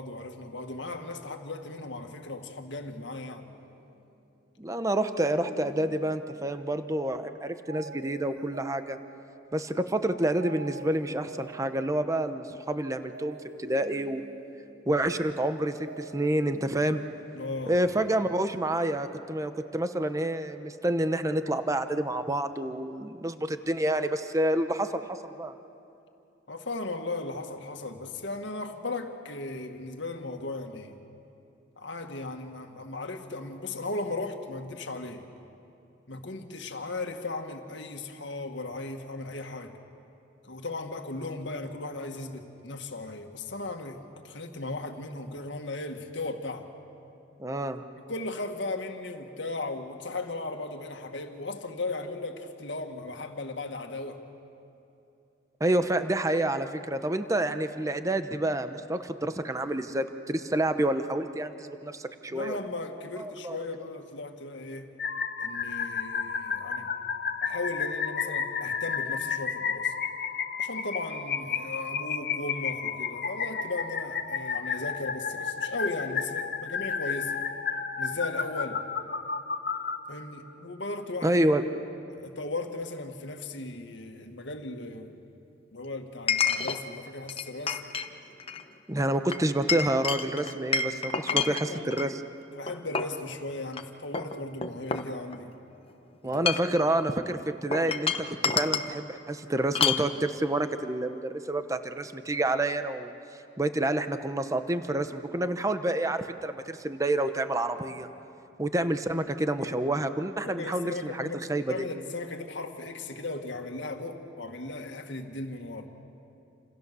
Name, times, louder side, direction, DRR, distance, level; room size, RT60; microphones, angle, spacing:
voice 1, 0.0-3.4 17.3-17.8 26.5-31.0 31.8-35.2 36.1-39.7 40.4-46.7 48.0-54.2 62.3-64.9 65.4-66.9 67.4-69.9 70.6-77.3 78.0-78.8 80.1-81.4 82.1-85.2 85.7-87.8 91.3-92.0 92.5-95.5 96.2-96.5 96.8-96.9 110.5-115.9, left 2 dB, 75° left, 4 dB, 2.0 m, -37 dB
sound 1, 3.4-4.4 5.0-10.1 10.4-15.4 15.7-17.9, right 2 dB, 55° right, 2.3 m, -47 dB
voice 2, 4.6-9.0 9.5-14.2 14.9-17.0 17.7-25.5 47.4-47.8 55.6-62.6 63.2-63.6 81.2-81.6 88.9-92.2 96.2-103.1 103.6-108.1 108.6-111.9, right 1 dB, 15° right, 9 dB, 0.9 m, -28 dB
sound 2, 65.0-80.0, left 6 dB, 55° left, 1.3 m, -32 dB
Chink clink, 82.8-82.9 86.3-86.8 87.3-88.1 88.4-88.6 89.3-92.1 92.7-93.2 93.7-93.8 94.1-95.6 96.3-96.8 97.7-98.9 99.7-100.1, left 6 dB, 30° left, 1.0 m, -29 dB
29.0 x 27.5 x 6.9 m, 2.7 s
head